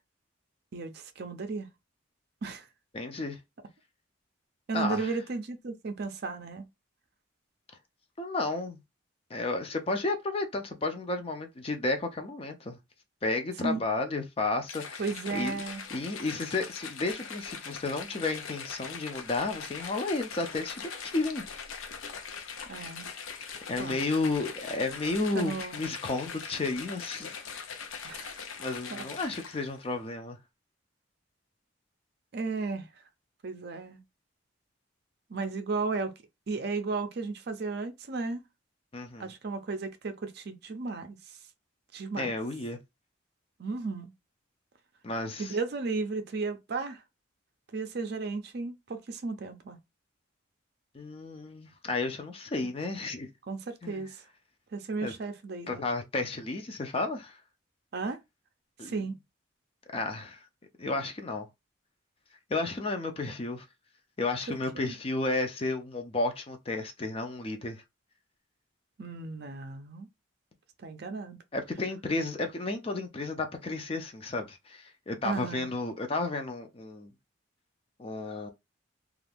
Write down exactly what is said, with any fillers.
E eu disse que eu mudaria. Entendi. Eu não Ah, deveria ter dito sem pensar, né? não. É, você pode ir aproveitando, você pode mudar de momento, de ideia a qualquer momento. Pegue, Sim, trabalhe, faça. pois E, é. e, e se, você- se desde o princípio você não tiver a intenção de mudar, você enrola eles até te demitirem. É, É claro. meio, é meio Ficando. misconduct aí, mas, mas não É, acho que seja um problema. é, pois é. Mas igual é o que. E é igual o que a gente fazia antes, né? Uhum. Acho que é uma coisa que tu ia curtir demais. É, eu Demais. ia. Uhum. E Mas, Deus o livre, tu ia, pá, tu ia ser gerente em pouquíssimo tempo lá. hum, aí eu já não sei, né? Com certeza. Tu ia ser meu É, chefe daí. tá na teste lead, você fala? Ah? Sim. Ah, eu acho que não. Eu acho que não é meu perfil. Eu acho que o Por meu quê? perfil é ser um ótimo tester, não um líder. Não, você tá enganado. É porque tem empresas, é porque nem toda empresa dá pra crescer assim, sabe? Eu tava Aham. vendo, eu tava vendo um, um,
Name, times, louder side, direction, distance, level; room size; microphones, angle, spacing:
voice 1, 0.7-1.7 2.4-2.7 4.7-6.7 13.6-13.8 15.0-15.8 22.7-23.1 23.8-24.0 25.3-25.8 28.0-28.3 28.9-29.0 32.3-32.9 33.4-34.0 35.3-36.1 36.5-38.4 39.2-41.2 41.9-42.3 43.6-44.1 45.4-47.0 47.7-49.8 53.5-54.2 54.7-55.8 57.9-58.2 58.8-59.1 64.7-64.9 69.0-70.1 70.8-71.4 75.2-75.7, right 4 dB, 50° right, 0.5 m, -34 dB
voice 2, 2.9-3.4 4.7-5.1 8.2-8.8 9.3-12.8 13.2-15.0 15.3-15.6 15.9-21.4 23.7-27.3 28.6-30.4 38.9-39.3 42.2-42.8 45.0-45.6 50.9-53.3 53.8-54.1 55.0-55.1 55.7-57.4 58.8-59.0 59.9-60.5 60.8-61.5 62.5-63.7 64.2-67.8 71.5-77.1 78.0-78.5, left 3 dB, 30° left, 0.4 m, -32 dB
sound 1, 14.7-29.8, left 6 dB, 85° left, 0.6 m, -41 dB
2.6 x 2.4 x 3.4 m
head